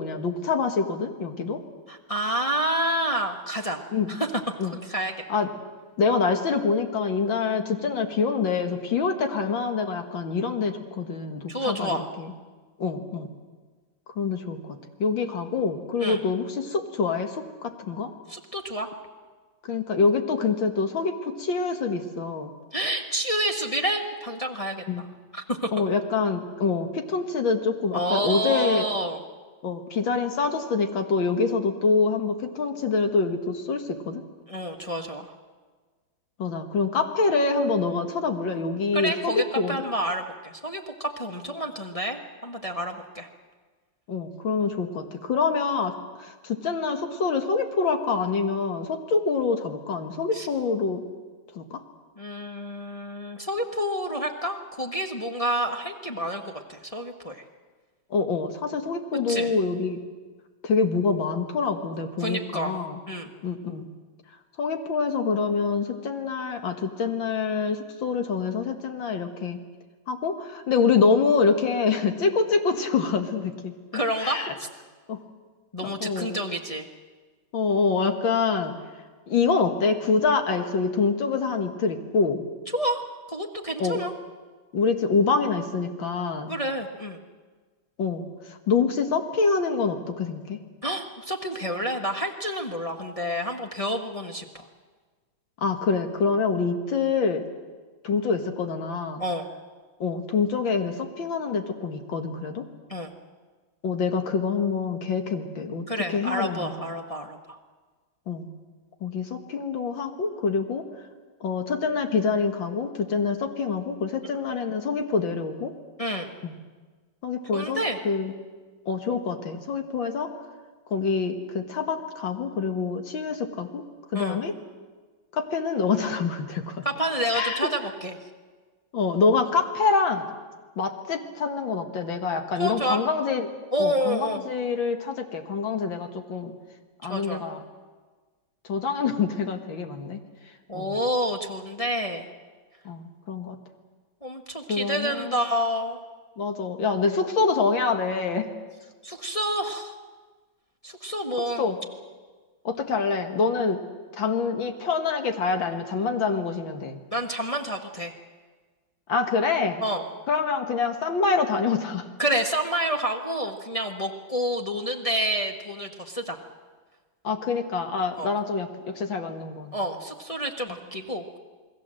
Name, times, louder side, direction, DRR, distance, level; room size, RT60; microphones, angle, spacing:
voice 1, 0.0-1.6 3.9-4.2 4.6-4.8 5.3-5.5 6.0-12.3 12.8-13.3 14.2-18.1 19.6-22.5 24.9-25.0 25.7-28.9 29.6-34.2 36.4-39.8 44.1-51.0 51.5-51.8 58.1-60.0 60.6-63.0 63.4-63.9 64.6-69.6 70.1-74.5 75.1-75.2 75.8-76.4 77.5-78.8 79.3-82.4 83.8-84.0 84.7-86.6 88.0-90.6 95.6-97.4 98.0-99.2 100.0-102.7 103.8-106.7 108.3-108.5 109.0-110.9 111.4-115.7 116.4-116.5 117.2-118.3 118.9-120.3 120.9-123.8 124.1-124.5 125.3-126.9 127.3-127.7 128.9-130.3 130.8-133.5 133.8-136.5 137.0-137.6 138.6-140.2 140.7-141.0 142.9-143.6 144.7-145.4 146.4-148.5 151.6-151.8 152.6-153.8 154.2-157.0 159.1-159.8 160.3-162.0 167.2-169.8, left 5 dB, 75° left, 6 dB, 2.4 m, -26 dB
voice 2, 1.9-3.8 4.1-4.3 4.7-5.1 11.5-12.0 16.0-16.2 18.3-18.9 22.7-25.0 25.3-25.8 27.9-29.2 34.5-35.3 38.9-43.3 50.3-50.5 52.2-57.4 59.3-59.5 62.2-62.7 63.1-63.3 73.9-74.7 75.7-76.9 82.7-83.0 83.3-84.1 86.5-87.2 90.8-94.7 99.2-99.5 102.9-103.1 105.9-107.6 116.0-116.3 117.5-118.0 124.1-124.4 126.8-128.2 132.6-133.0 133.7-134.4 137.1-137.4 140.7-142.3 144.2-146.0 149.0-149.9 150.8-151.7 157.1-158.1 159.8-160.1 162.2-166.4 168.2-168.3 169.7-171.4, equal, 20° left, 2 dB, 1.1 m, -29 dB
28.0 x 20.5 x 7.7 m, 1.4 s
omnidirectional pair, 2.1 m